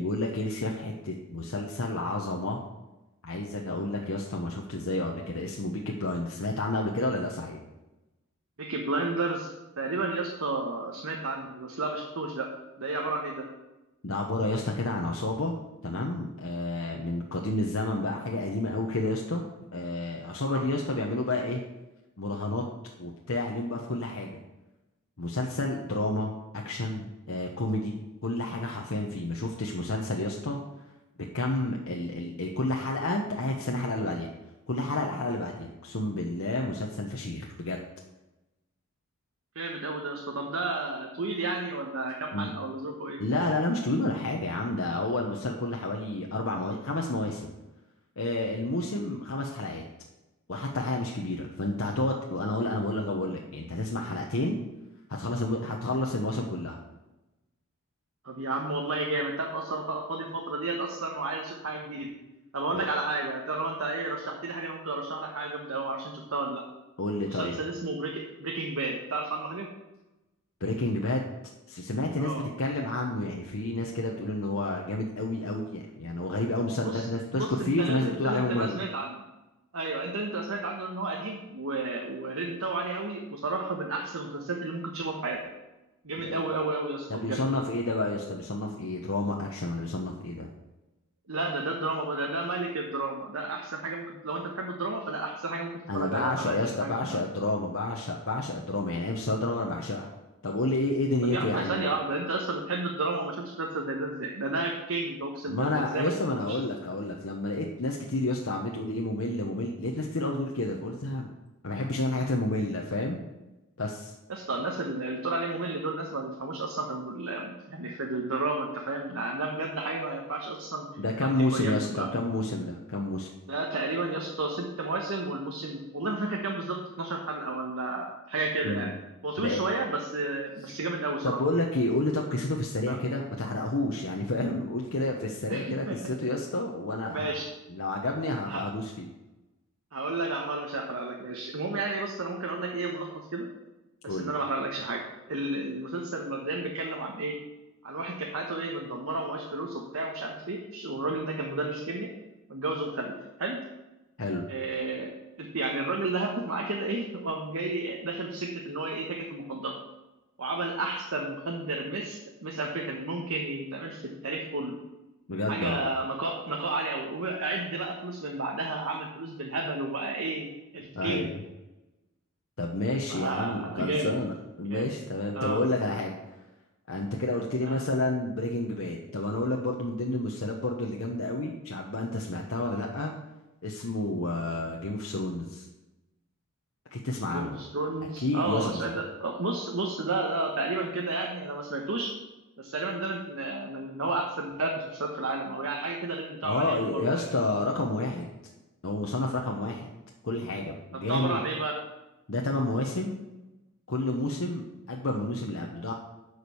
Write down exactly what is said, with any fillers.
بيقول لك ايه لسه حته مسلسل عظمه. عايزك اقول لك يا اسطى ما شفت ازاي قبل كده، اسمه بيكي بلايند. سمعت عنه قبل كده ولا لا صحيح؟ بيكي بلايندرز تقريبا يا اسطى. سمعت عنه بس لا ما شفتوش. لا ده ايه عباره عن ايه ده؟ ده عباره يا اسطى كده عن عصابه، تمام، آه من قديم الزمن بقى، حاجه قديمه قوي كده يا اسطى. آه العصابه دي يا اسطى بيعملوا بقى ايه، مراهنات وبتاع، ليهم بقى في كل حاجه. مسلسل دراما اكشن آه كوميدي، كل حاجه حرفيا فيه. ما شفتش مسلسل يا اسطى بكم ال ال ال كل حلقه انت قاعد تستنى الحلقه اللي بعديها، كل حلقه الحلقه اللي بعديها. اقسم بالله مسلسل فشيخ بجد. جامد قوي ده يا اسطى. طب ده طويل يعني ولا كام حلقه ولا ظروفه ايه؟ لا لا لا مش طويل ولا حاجه يا عم، ده هو المسلسل كله حوالي اربع مواسم، خمس مواسم. آه الموسم خمس حلقات، وحتى حلقه مش كبيره. فانت هتقعد، وانا اقول انا بقول لك بقول لك انت هتسمع حلقتين هتخلص الم- هتخلص المواسم كلها. طب يا عم والله جامد. انت اصلا ف- فاضي الفتره ديت اصلا وعايز اشوف حاجه جديده. طب اقول لك على حاجه، انت لو انت ايه رشحت لي حاجه ممكن ارشح لك حاجه جامده قوي معرفش انت شفتها ولا لا. قول لي مسلسل طيب. اسمه بريك بريكنج باد، تعرف عنه حاجه؟ بريكنج باد، سمعت ناس اه. بتتكلم عنه، يعني في ناس كده بتقول ان هو جامد قوي قوي، يعني يعني هو غريب قوي، بس في بص ناس بتشكر بص انت فيه وفي ناس لازم بتقول عليه لازم تبقى ممل. سمعت عنه. ايوه انت انت سمعت عنه ان هو قديم و... والريت بتاعه عالي قوي، وصراحه من احسن المسلسلات اللي ممكن تشوفها في حياتك. جامد قوي قوي قوي يا اسطى طب بجد. بيصنف ايه ده بقى يا اسطى؟ بيصنف ايه، دراما اكشن ولا بيصنف ايه ده؟ لا ده ده الدراما بقى، ده ده ملك الدراما، ده احسن حاجه ممكن لو انت بتحب الدراما فده احسن حاجه ممكن انا تتفرج عليها في بعشق يا حياتك، اسطى، حاجه بعشق اسمها. الدراما، بعشق بعشق الدراما، يعني ايه مسلسل دراما انا بعشقها. طب قول لي ايه ايه طب يا دنيته عم ثانيه يعني. واحده، انت اصلا بتحب الدراما وما شفتش مسلسل زي ده ازاي؟ ده ده كينج اقسم ما بالله، انا ازاي يا ما اسطى، ما انا اقول شفتوش؟ لك اقول لك لما لقيت ناس كتير يا اسطى عمال تقول ايه ممل ممل، لقيت ناس كتير قوي بتقول كده، فقلت ها، ما بحبش انا الحاجات الممله، فاهم؟ بس. يا اسطى الناس اللي بتقول عليه ممل دول ناس ما بيفهموش اصلا في ال- يعني في الدراما، انت فاهم؟ يعني ده بجد حاجه ما ينفعش اصلا ده كام حد موسم يا يقيمه اسطى؟ بقى. كام موسم ده؟ كام موسم؟ ده تقريبا يا اسطى ست مواسم، والموسم والله ما فاكر كام بالظبط، اتناشر حلقه ولا حاجه كده يعني. امم هو طويل ده. شويه بس بس جامد قوي طب صراحه. بقول لك ايه، قول لي طب قصته في السريع كده، ما تحرقهوش يعني، فاهم؟ قول كده في السريع كده قصته يا اسطى، وانا ه... ماشي. لو عجبني ه- ه- هدوس فيه. هقول لك عمال مش هحرق لك. ماشي المهم يعني، بص انا ممكن اقول لك ايه ملخص كده بس قول ان انا ما لي. احرقلكش حاجه. ال- المسلسل مبدئيا بيتكلم عن ايه؟ عن واحد كانت حياته ايه متدمره ومعاش فلوس وبتاع ومش عارف ايه، والراجل ده كان مدرس كيمياء متجوز ومخلف حلو. حلو. آه يعني الراجل ده هاخد معاه كده ايه وقام جاي داخل في سكه ان هو ايه تاجر في المخدرات، وعمل احسن مخدر مس مس امفيتامين ممكن يتعمل في التاريخ كله. بجد حاجه والله. نقاء نقاء عالي قوي، وعد بقى فلوس من بعدها، عمل فلوس بالهبل وبقى ايه الكينج. ايوه. طب ماشي يا عم فجامد خلصانه، جامد. ماشي تمام. طب اه. اقول لك على حاجه، انت كده قلت لي مثلا بريكنج باد، طب انا اقول لك برضو من ضمن المسلسلات برضو اللي جامده قوي، مش عارف بقى انت سمعتها ولا لا، اسمه جيم اوف ثرونز. اكيد تسمع جيم اوف عنه. ثرونز اكيد يا اه سمعت. اسطى. آه، بص بص ده ده تقريبا كده يعني انا ما سمعتوش، بس تقريبا ده من من ان هو احسن ثلاث مسلسلات في العالم او يعني حاجه كده، الريت بتاعه عالي اه قوي يا برضه يعني. اسطى رقم واحد، هو مصنف رقم واحد كل حاجه طب ده عباره عن ايه جامد. بقى؟ ده تمن مواسم، كل موسم اكبر من الموسم اللي قبله ده.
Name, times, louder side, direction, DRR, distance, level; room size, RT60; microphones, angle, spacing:
voice 1, 0.0-2.6 3.2-7.6 14.0-15.5 15.8-19.4 19.7-21.6 22.2-22.6 23.0-24.3 25.2-30.6 31.3-34.3 34.7-37.8 42.3-42.5 43.2-47.5 48.2-49.8 50.5-54.6 55.1-56.8 62.7-62.9 67.0-67.6 70.6-71.2 71.7-78.8 86.2-86.4 87.1-90.5 95.9-100.1 100.4-101.9 105.5-111.3 111.6-113.2 113.8-114.1 121.0-123.3 128.6-128.9 129.4-129.6 131.2-137.4 137.7-139.1 144.1-144.3 154.2-154.4 165.3-165.9 170.9-171.4 172.6-174.3 174.6-176.2 176.9-183.1 183.6-185.7 186.9-187.6 188.2-188.7 196.4-198.3 198.8-199.9 200.2-201.4 202.3-203.2 203.9-205.9, left 2 dB, 70° left, 0 dB, 1.0 m, -30 dB
voice 2, 8.6-9.5 9.8-12.5 12.8-13.5 20.5-20.6 39.5-43.2 58.2-62.1 62.5-66.6 67.2-69.7 72.2-72.5 76.8-77.1 77.3-79.2 79.7-85.4 86.0-87.4 91.3-97.1 101.2-106.6 114.3-120.9 121.2-122.2 123.5-128.9 129.2-131.4 132.9-133.0 135.5-136.0 137.1-137.5 138.5-138.7 139.9-143.5 144.0-145.0 145.3-147.4 147.8-152.1 152.5-153.6 154.5-155.1 155.4-159.8 160.4-164.8 165.5-170.5 170.7-171.3 173.1-174.2 174.7-174.9 175.3-175.6 177.6-177.8 187.2-192.1 192.6-197.2 200.9-201.8, right 2 dB, 80° right, 0 dB, 1.3 m, -32 dB
10.5 x 5.0 x 7.1 m, 0.99 s
head